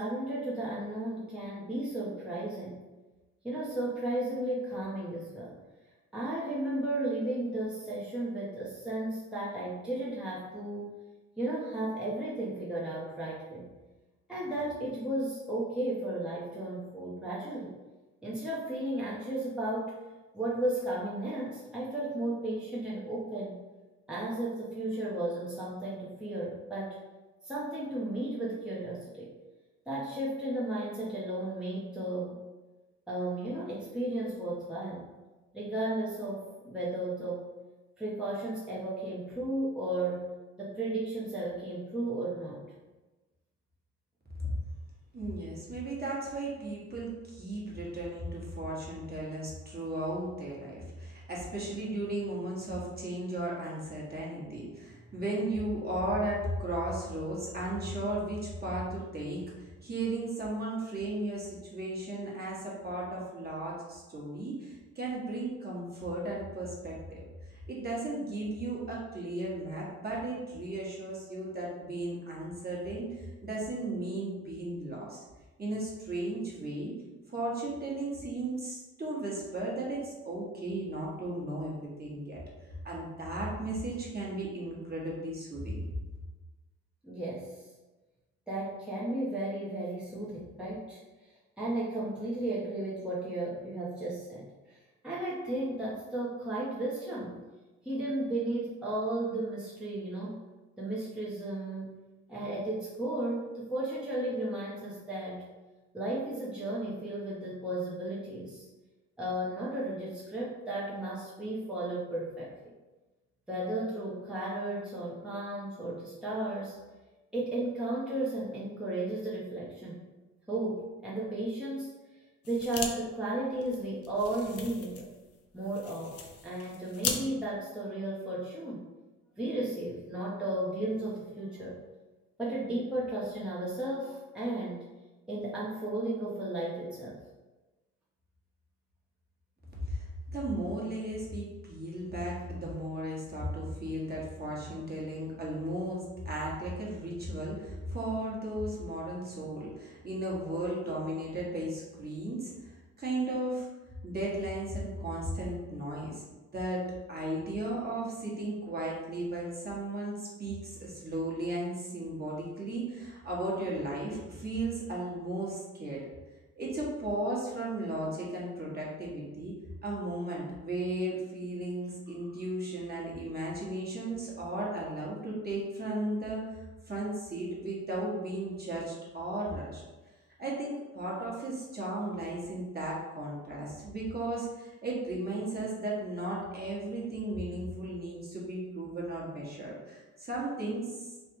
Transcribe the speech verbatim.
Surrender to the unknown can be surprising, you know, surprisingly calming as well. I remember leaving the session with a sense that I didn't have to, you know, have everything figured out right away, and that it was okay for life to unfold gradually. Instead of feeling anxious about what was coming next, I felt more patient and open, as if the future wasn't something to fear, but something to meet with curiosity. That shift in the mindset alone made the um, you know experience worthwhile, regardless of whether the precautions ever came true or the predictions ever came true or not. Yes, maybe that's why people keep returning to fortune tellers throughout their life, especially during moments of change or uncertainty. When you are at crossroads, unsure which path to take, hearing someone frame your situation as a part of large story can bring comfort and perspective. It doesn't give you a clear map, but it reassures you that being uncertain doesn't mean being lost. In a strange way, fortune telling seems to whisper that it's okay not to know everything yet, and that message can be incredibly soothing. Yes, that can be very, very soothing, right? And I completely agree with what you you have just said. And I think that's the quiet wisdom hidden beneath all the mystery, you know, the mysterism. And at its core, the fortune telling reminds us that life is a journey filled with the possibilities, uh, not a rigid script that must be followed perfectly. Whether through carrots or palms or the stars, it encounters and encourages the reflection, hope, and the patience, which are the qualities we all need more of. And maybe that's the real fortune we receive, not a glimpse of the future, but a deeper trust in ourselves and in the unfolding of a life itself. The more layers we peel back, the more I start to feel that fortune telling almost act like a ritual for those modern soul in a world dominated by screens, kind of deadlines and constant noise. That idea of sitting quietly while someone speaks slowly and symbolically about your life feels almost scared. It's a pause from logic and productivity, a moment where feelings, intuition, and imaginations are allowed to take from the front seat without being judged or rushed. I think part of his charm lies in that contrast because it reminds us that not everything meaningful needs to be proven or measured. Some things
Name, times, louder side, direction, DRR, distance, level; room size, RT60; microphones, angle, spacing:
voice 1, 0.0-2.8 3.4-5.5 6.1-10.9 11.4-13.6 14.3-17.7 18.2-19.9 20.3-23.6 24.1-27.0 27.4-29.3 29.9-32.4 33.1-35.0 35.5-37.4 38.0-40.3 40.6-42.6 87.0-87.6 88.5-91.0 91.6-94.8 95.0-97.4 97.8-100.3 100.8-101.9 102.3-105.4 105.9-108.7 109.2-112.7 113.5-116.8 117.3-120.0 120.5-121.9 122.5-125.1 125.5-128.8 129.4-131.8 132.4-134.8 135.3-137.2, right 1 dB, 5° right, -7 dB, 0.9 m, -34 dB
voice 2, 45.1-67.2 67.5-75.2 75.6-76.9 77.3-82.4 82.6-85.8 139.8-140.1 140.3-152.7 153.0-153.7 154.0-156.2 156.5-166.0 166.6-169.5 169.8-179.8 180.4-191.1, right 1 dB, 30° right, -4 dB, 1.4 m, -35 dB
sound 1, 122.4-122.9 123.2-123.3 123.6-127.2, left 5 dB, 50° left, 0.6 m, -38 dB
3.4 x 2.4 x 4.4 m, 1.2 s
cardioid pair, 90°, 30 cm